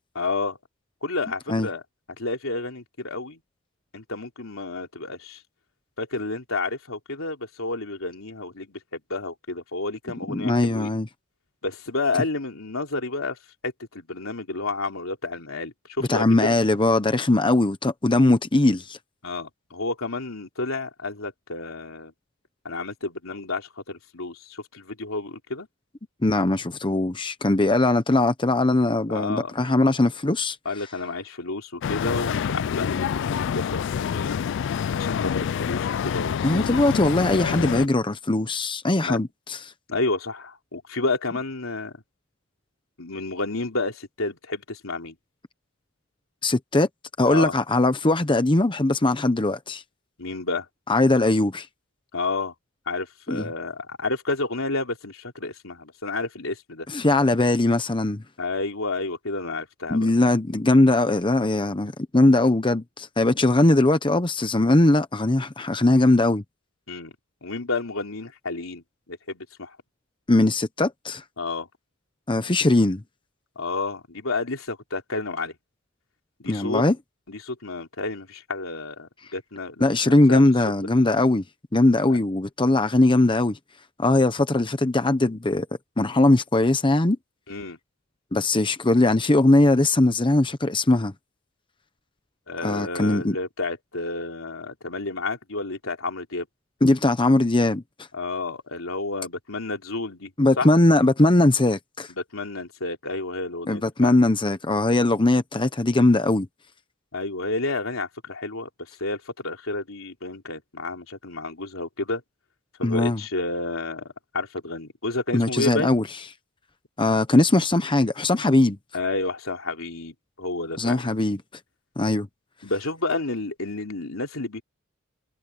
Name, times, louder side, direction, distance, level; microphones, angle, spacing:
voice 1, 0.2-0.6 1.0-1.8 2.1-3.4 3.9-5.4 6.0-10.9 11.6-13.4 13.6-16.6 19.2-22.1 22.7-25.7 29.1-29.5 30.7-34.4 34.9-36.4 39.1-39.2 39.9-41.9 43.0-45.2 47.3-47.5 50.2-50.7 52.1-52.5 52.9-56.9 58.4-60.1 66.9-67.1 67.4-68.8 69.1-69.8 71.4-71.7 73.6-75.6 76.4-76.8 77.3-80.4 82.1-82.2 87.5-87.8 92.5-96.5 98.1-100.3 100.6-100.7 102.1-104.1 107.1-112.2 112.8-115.9 118.9-121.0 122.6-124.6, left 3 dB, 80° left, 3.5 m, -30 dB
voice 2, 10.3-11.1 16.1-19.0 26.2-30.6 36.4-39.6 46.4-46.9 47.2-49.8 50.9-51.7 53.3-53.4 56.9-58.2 59.9-66.4 70.3-71.2 72.3-73.0 76.5-77.0 79.8-81.4 81.7-83.6 84.0-85.7 86.0-87.2 88.3-91.1 92.6-93.4 96.8-97.8 100.4-102.1 103.7-106.5 112.8-113.2 115.3-116.0 117.0-118.8 120.8-121.4 122.0-122.3, left 2 dB, 25° left, 0.9 m, -20 dB
sound 1, 31.8-37.9, left 7 dB, 60° left, 0.3 m, -27 dB
head